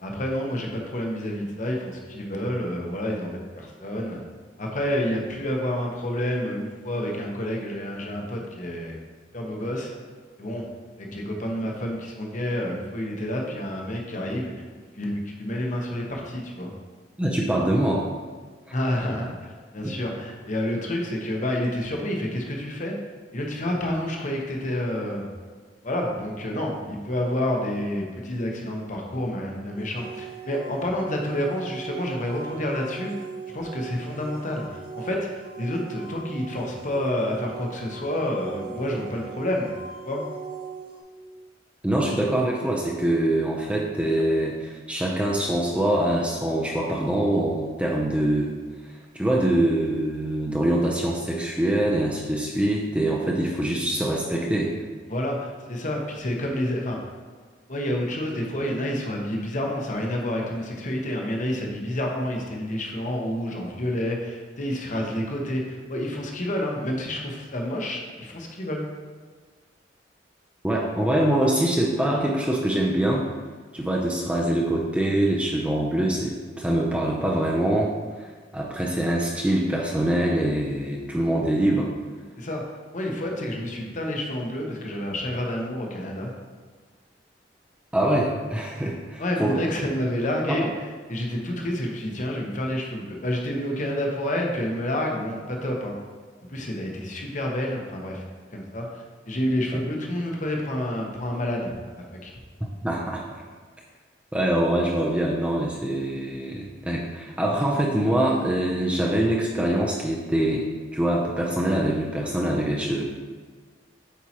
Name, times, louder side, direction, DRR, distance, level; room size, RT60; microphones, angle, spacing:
voice 1, 0.0-4.2 4.6-9.0 9.3-9.9 10.4-10.6 11.0-14.5 14.9-16.7 18.7-22.9 23.3-25.3 25.8-33.2 33.5-39.7 40.0-40.2 55.1-57.0 57.7-68.9 82.4-82.6 82.9-86.3 89.2-90.7 91.1-95.9 96.5-98.2 98.5-102.3, left 1 dB, 45° left, 0 dB, 0.9 m, -29 dB
voice 2, 17.2-18.1 18.7-18.8 19.8-19.9 41.8-48.5 49.1-54.7 70.6-73.3 73.7-81.9 87.9-89.6 90.5-90.6 99.7-99.8 102.8-103.2 104.3-110.6 110.9-113.0, right 1 dB, 5° right, -2 dB, 0.5 m, -24 dB
sound 1, 29.8-41.0, right 5 dB, 30° right, 0.8 m, -39 dB
8.3 x 4.5 x 2.9 m, 1.5 s
head